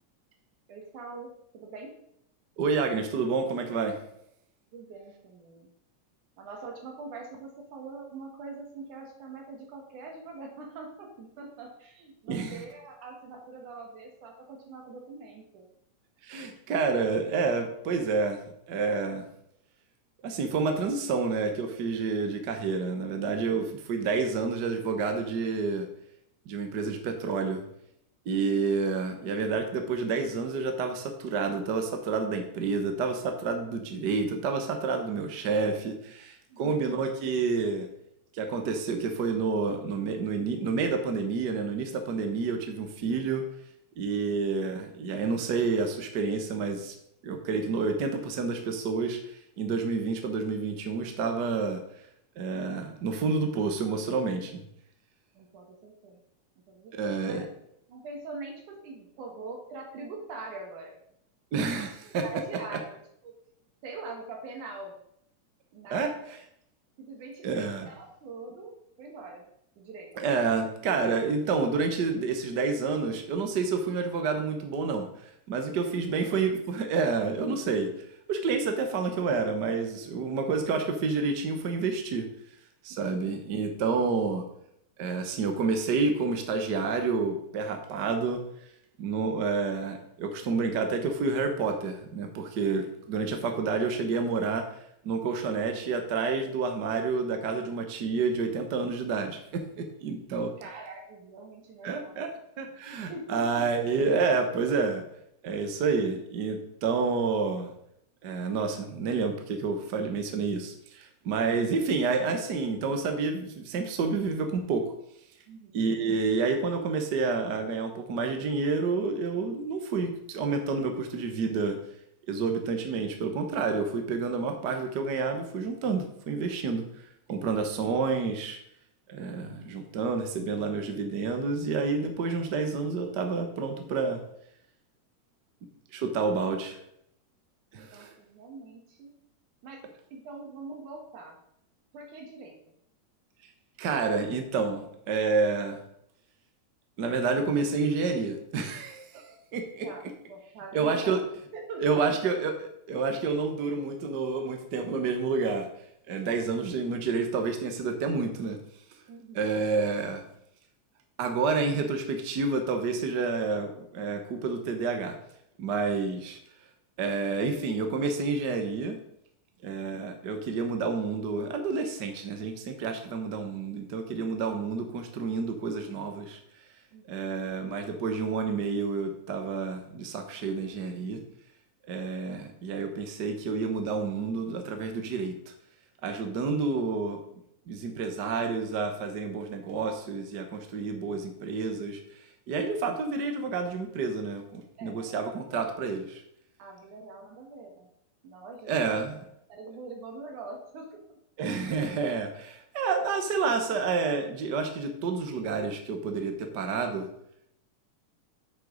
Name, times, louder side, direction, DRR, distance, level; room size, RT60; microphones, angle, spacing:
voice 1, 0.7-1.3 1.5-2.0 4.7-5.7 6.4-15.7 36.5-36.9 55.3-56.2 56.7-56.9 57.3-57.5 57.9-61.0 62.2-63.3 63.8-64.9 65.7-66.2 67.0-68.7 69.0-69.5 69.8-70.1 75.5-75.8 100.6-102.2 103.1-103.7 115.5-115.8 137.8-139.2 139.6-139.8 140.1-141.4 141.9-142.5 149.8-150.0 150.3-151.2 151.5-152.0 156.3-156.5 159.1-159.5 176.9-177.3 194.8-195.1 196.6-197.9 198.2-199.0 199.5-201.0, right 3 dB, 75° right, 2 dB, 3.2 m, -43 dB
voice 2, 2.6-4.0 12.3-12.6 16.2-18.4 18.7-19.3 20.2-25.9 26.4-27.6 28.2-37.9 38.3-43.4 44.0-46.9 47.2-51.8 52.4-54.7 56.9-57.5 61.5-62.2 62.7-62.8 65.9-66.1 67.4-67.9 70.2-77.9 78.3-82.3 82.8-84.5 85.0-88.4 89.0-100.5 101.8-102.3 102.6-105.0 105.4-107.7 108.2-114.8 115.7-121.8 122.3-127.0 127.3-128.6 129.1-134.2 135.9-136.8 137.7-138.1 143.8-145.8 147.0-149.9 150.7-151.2 151.8-155.7 156.1-158.6 159.3-160.2 161.2-165.1 165.6-166.4 167.0-169.0 169.6-176.4 177.1-181.2 181.9-185.5 186.0-187.2 187.7-196.2 198.7-199.1 201.4-207.1, right 4 dB, 60° right, 5 dB, 1.1 m, -29 dB
8.4 x 6.6 x 5.3 m, 0.73 s
omnidirectional pair, 3.5 m